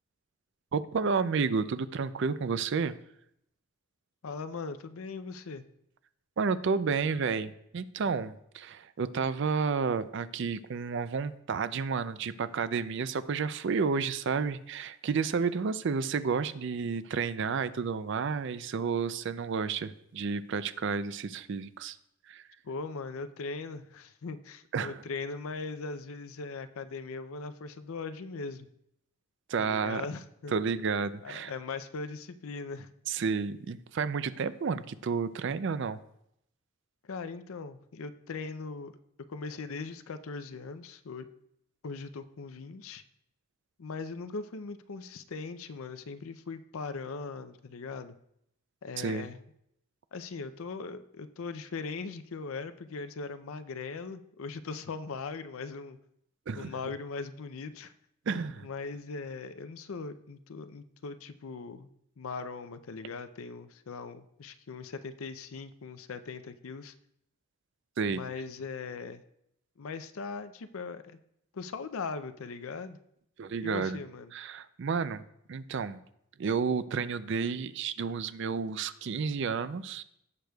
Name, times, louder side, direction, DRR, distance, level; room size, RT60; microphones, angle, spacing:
voice 1, 0.7-2.9 6.4-22.0 22.3-22.5 24.7-25.0 29.5-30.0 30.5-31.5 33.1-36.0 49.0-49.3 56.5-56.7 58.3-58.7 68.0-68.2 73.4-74.0 74.3-75.2 75.5-76.0 76.4-80.0, right 5 dB, 55° right, 14 dB, 0.4 m, -31 dB
voice 2, 4.2-5.6 22.6-28.7 29.6-30.6 31.2-32.9 37.0-38.9 39.3-41.3 41.8-43.0 43.8-48.1 48.8-49.4 50.1-56.0 56.5-57.9 58.6-61.9 62.2-66.9 68.1-69.2 69.8-71.2 71.5-73.0 73.6-74.3, left 4 dB, 70° left, 10 dB, 0.5 m, -40 dB
16.5 x 6.5 x 2.3 m, 0.75 s
head